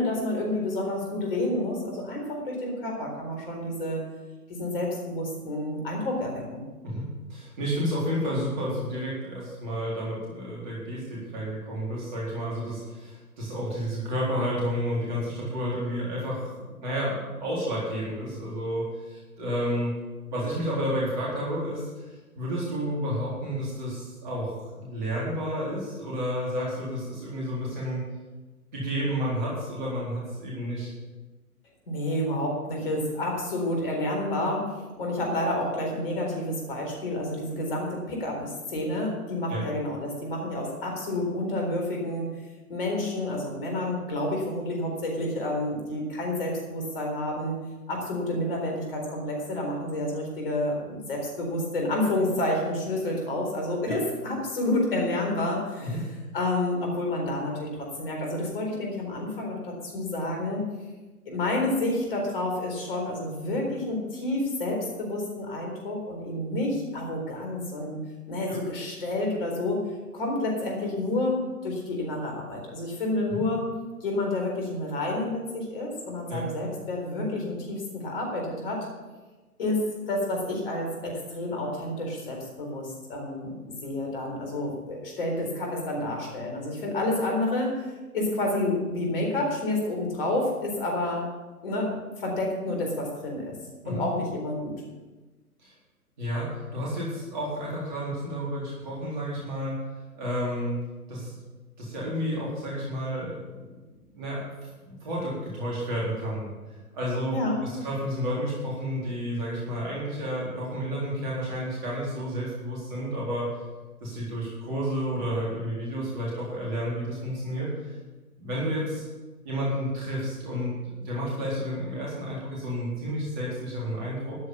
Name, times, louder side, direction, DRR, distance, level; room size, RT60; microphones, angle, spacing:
voice 1, 0.0-4.0 4.5-6.6 31.9-42.4 42.7-47.6 47.9-56.0 56.3-60.6 61.3-68.0 68.3-69.8 70.1-73.6 74.0-78.9 79.6-91.2 91.6-93.5 93.9-94.7 107.3-107.6, left 1 dB, 35° left, 0 dB, 4.1 m, -29 dB
voice 2, 7.3-19.9 20.3-22.1 22.4-28.0 28.7-30.9 39.5-39.6 53.9-54.0 55.8-56.0 73.3-73.4 76.3-76.4 93.8-94.0 95.6-95.7 96.2-99.8 100.1-100.7 101.1-101.3 101.8-103.7 104.1-104.4 104.8-106.5 106.9-107.3 107.6-113.5 114.0-117.7 118.4-119.0 119.4-124.4, equal, 30° right, -6 dB, 4.0 m, -31 dB
13.5 x 7.8 x 7.1 m, 1.2 s
figure-of-eight pair, 140°, 46 cm